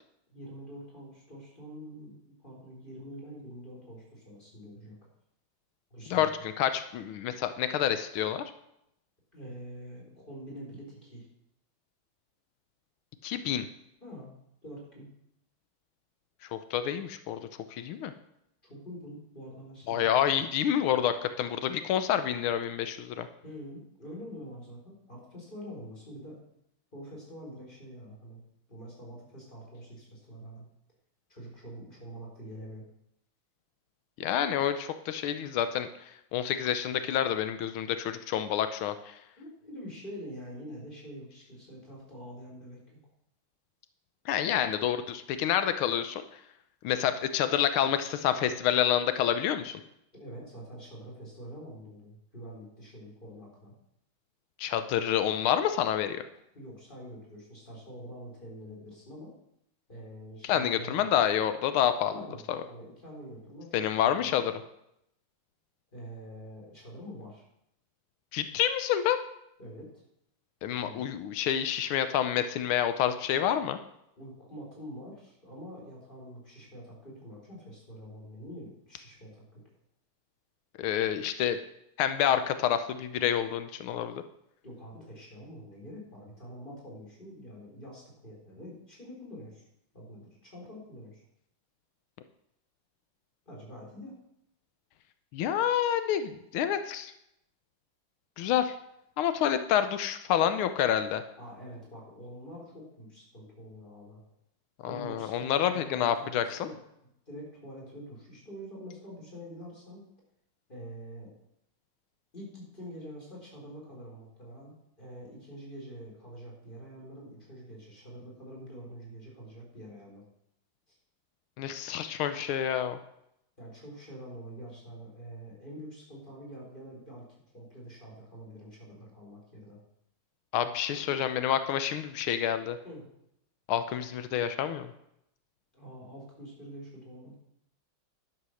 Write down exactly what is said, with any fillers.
yirmi dört Ağustos'tan pardon yirmi ile yirmi dört Ağustos arasında olacak. dört gün kaç mesela ne kadar istiyorlar? Ee, kombine bilet iki. iki bin. Ha, dört gün. Çok da değilmiş bu arada. Çok iyi değil mi? Çok uygun bu arada mesela. Bayağı iyi değil mi bu arada hakikaten? Burada bir konser bin lira, bin beş yüz lira. Hı, öyle oluyorlar zaten. Art festivaller olmasın. Bir de bu festival direkt şey ya hani bu mesela Waterfest artı on sekiz festivallerden. Çocuk şov, şovman aklı gelemiyor. Yani o çok da şey değil zaten. on sekiz yaşındakiler de benim gözümde çocuk çombalak şu an. Bir bir şey de yani yine de şey yok açıkçası. Etrafta ağlayan bebek yok. Ha yani doğru diyorsun. Peki nerede kalıyorsun? Mesela çadırla kalmak istesen festival alanında kalabiliyor musun? Evet zaten çadırın festival alanında oluyor. Güvenlikli şeyli korunaklı. Çadırı onlar mı sana veriyor? Yok sen götürüyorsun. İstersen oradan da temin edebilirsin ama ee, Kendin şey, götürmen daha iyi orada daha pahalıdır tabii. Yani kendin götürmek. Senin var mı çadırın? Ee, çadır mı var? Ciddi misin be? Evet. E, şey şişme yatağın metin veya o tarz bir şey var mı? Uyku matım var ama yatağım yok. Şişme yatak götürmem çünkü festival alanında niye şişme yatak götür? Ee, işte pembe arka taraflı bir birey olduğun için olabilir. Yok abi taşıya mı? Ne gerek var? Bir tane mat alıyorsun yani yastık niyetine de şeyini kullanıyorsun. Adı nedir? Çantanı kullanıyorsun. Bence gayet iyi. Yani evet. Güzel. Ama tuvaletler, duş falan yok herhalde. Aa evet bak onlar çok büyük sıkıntı oluyor abi. Aa, onlara peki ne yapacaksın? Direkt tuvalet ve duş. İşte o yüzden mesela bu sene gidersem ee, ilk gittiğim gece mesela çadırda kalırım muhtemelen. Ee, ikinci gece kalacak bir yer ayarlarım. Üçüncü gece çadırda kalırım. Dördüncü gece kalacak bir yer ayarlarım. Ne saçma bir şey ya. Yani çünkü şeyden dolayı gerçekten ee, en büyük sıkıntı abi gel gene belki komple dışarıda kalabilirim çadırda kalmak yerine. Abi bir şey söyleyeceğim. Benim aklıma şimdi bir şey geldi. Hı. Halkım İzmir'de yaşamıyor mu? Aa, halkım İzmir'de yaşıyor doğru.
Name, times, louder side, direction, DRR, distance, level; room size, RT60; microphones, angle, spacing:
voice 1, 0.3-5.0 5.9-6.3 9.3-11.3 14.0-14.3 14.6-15.1 18.6-20.1 23.4-26.4 26.9-28.4 28.7-30.7 31.3-32.8 39.4-42.8 50.1-53.7 56.5-59.3 59.9-61.1 62.1-64.4 65.9-67.4 69.6-70.0 70.8-71.0 74.2-79.4 84.6-89.6 89.9-91.2 93.5-94.1 101.4-104.2 104.8-106.8 107.3-110.0 110.7-111.3 112.3-120.2 120.9-121.0 123.6-127.2 127.5-129.8 130.9-131.2 132.8-133.1 135.7-137.3, equal, 25° left, -3 dB, 4.1 m, -45 dB
voice 2, 6.1-8.4 13.2-13.6 16.5-17.4 17.7-18.1 19.9-23.3 34.2-35.9 36.3-39.1 44.3-46.2 46.8-49.8 54.6-56.2 60.4-62.1 62.5-62.6 63.7-64.5 68.3-69.2 70.6-73.8 80.8-81.6 82.0-84.2 95.3-97.1 98.4-98.7 99.2-101.2 104.8-106.7 121.6-123.0 130.5-132.8 133.7-134.9, left 10 dB, 90° left, 10 dB, 1.6 m, -28 dB
11.5 x 7.8 x 6.3 m, 0.79 s
omnidirectional pair, 2.3 m